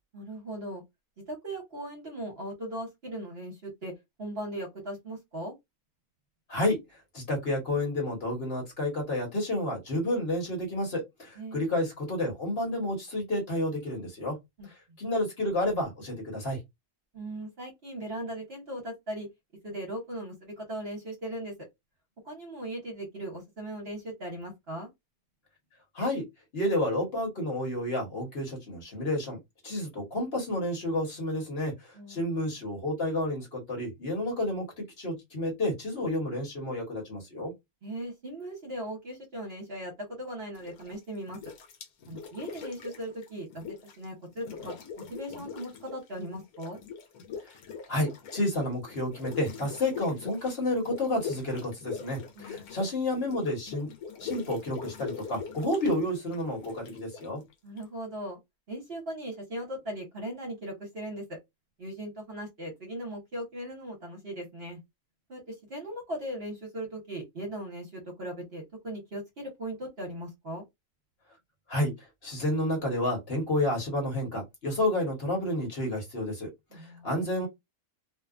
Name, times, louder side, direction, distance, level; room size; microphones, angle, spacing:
voice 1, 0.1-0.8 1.3-3.9 4.2-5.5 11.4-11.6 14.6-14.7 17.1-19.3 19.6-21.5 22.2-24.9 31.9-32.3 37.8-41.4 42.1-43.6 44.0-46.8 52.4-52.7 57.6-58.4 58.7-61.4 61.8-64.8 65.3-70.6 76.7-77.1, right 1 dB, 50° right, 1.0 m, -38 dB
voice 2, 7.1-14.4 14.6-16.6 25.9-26.3 26.5-29.4 29.6-37.5 47.4-47.5 47.9-53.9 54.2-57.4 71.7-71.9 72.2-77.5, left 1 dB, 45° left, 1.2 m, -30 dB
sound 1, 40.5-41.0 41.3-44.0 44.3-46.1 46.3-57.8, left 6 dB, 85° left, 1.2 m, -42 dB
2.7 x 2.2 x 2.4 m
omnidirectional pair, 1.5 m